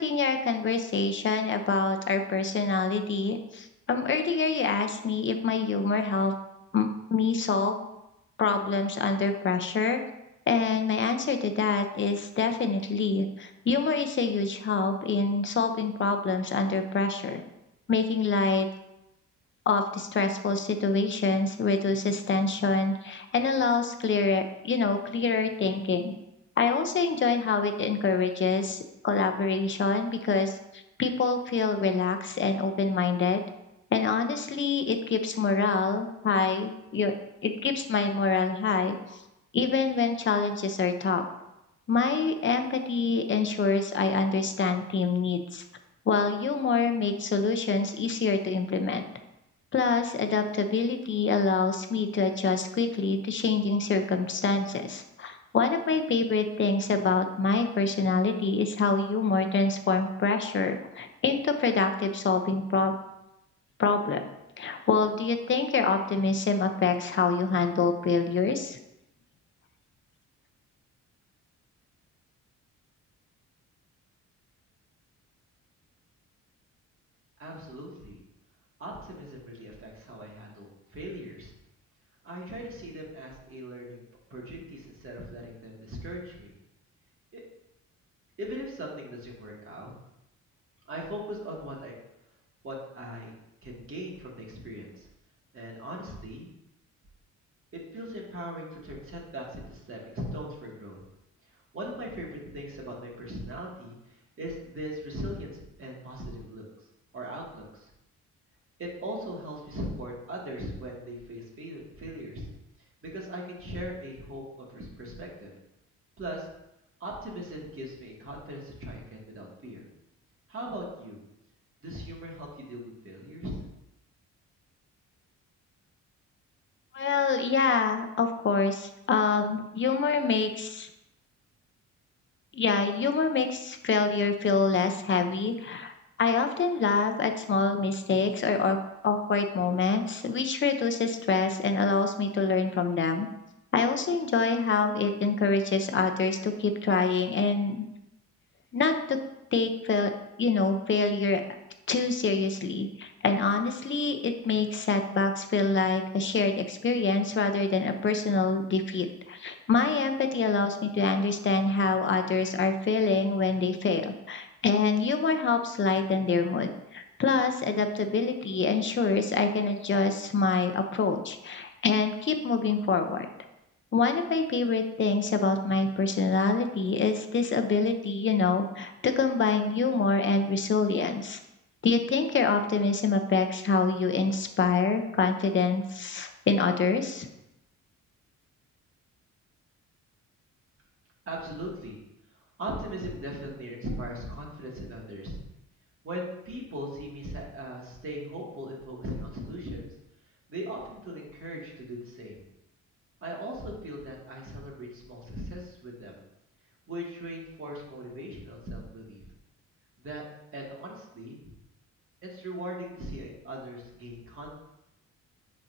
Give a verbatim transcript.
continue our conversation about our personality. Um, earlier you asked me if my humor helped m- me solve problems under pressure. And my answer to that is definitely. Humor is a huge help in solving problems under pressure. Making light of the stressful situations reduces tension and allows clearer, you know, clearer thinking. I also enjoy how it encourages collaboration because people feel relaxed and open-minded. And honestly, it keeps morale high. You, it keeps my morale high even when challenges are tough. My empathy ensures I understand team needs, while humor makes solutions easier to implement. Plus, adaptability allows me to adjust quickly to changing circumstances. One of my favorite things about my personality is how humor transforms pressure into productive solving pro- problem. Well, do you think your optimism affects how you handle failures? Absolutely. Optimism really affects how I handle failures. I try to see them as a learning opportunities instead of letting them discourage me. I- Even if something doesn't work out, I focus on what I what I can gain from the experience. And honestly, it feels empowering to turn setbacks into stepping stones for growth. One of my favorite things about my personality is this resilience and positive looks or outlooks. It also helps me support others when they face fail- failures because I can share a hope of pers- perspective. Plus, optimism gives me a confidence to try again without fear. How about you? Does humor help you deal with failures? Well, yeah, of course. Um, humor makes yeah, humor makes failure feel less heavy. I often laugh at small mistakes or awk- awkward moments, which reduces stress and allows me to learn from them. I also enjoy how it encourages others to keep trying and not to take fail, you know, failure too seriously. And honestly, it makes setbacks feel like a shared experience rather than a personal defeat. My empathy allows me to understand how others are feeling when they fail, and humor helps lighten their mood. Plus, adaptability ensures I can adjust my approach and keep moving forward. One of my favorite things about my personality is this ability, you know, to combine humor and resilience. Do you think your optimism affects how you inspire confidence in others? Absolutely. Optimism definitely inspires confidence in others. When people see me sa- uh, staying hopeful and focusing on solutions, they often feel encouraged to do the same. I also feel that I celebrate small successes with them, which reinforce motivation and self-belief. That and honestly, it's rewarding to see others gain con-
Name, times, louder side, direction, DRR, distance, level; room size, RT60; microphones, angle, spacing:
voice 1, 0.0-6.3 6.7-7.9 8.4-10.0 10.5-17.4 17.9-18.7 19.7-26.1 26.6-28.8 29.0-33.4 33.9-37.1 37.4-39.2 39.5-41.2 41.9-45.6 46.1-49.0 49.7-62.9 63.8-64.2 64.6-68.8 126.9-130.9 132.5-135.9 136.2-138.8 139.0-143.3 143.7-147.8 148.7-149.2 149.5-150.1 150.4-151.4 151.9-173.3 173.9-181.4 181.8-187.3, left 4 dB, 40° left, 6 dB, 0.8 m, -26 dB
voice 2, 77.4-78.2 78.8-81.5 82.2-84.0 84.3-86.6 87.3-87.4 88.4-89.9 90.9-92.0 92.6-93.3 93.6-95.1 95.5-96.5 97.7-101.0 101.4-106.9 107.1-107.9 108.8-112.5 112.8-115.5 116.2-116.5 117.0-119.9 120.5-121.2 121.8-123.6 191.3-192.0 192.3-195.4 196.0-200.0 200.5-202.4 203.2-206.2 206.9-209.2 210.0-210.2 210.5-211.4 212.2-214.5, equal, 45° right, -3 dB, 2.2 m, -39 dB
10.0 x 4.3 x 2.7 m, 0.87 s
cardioid pair, 90°, 30 cm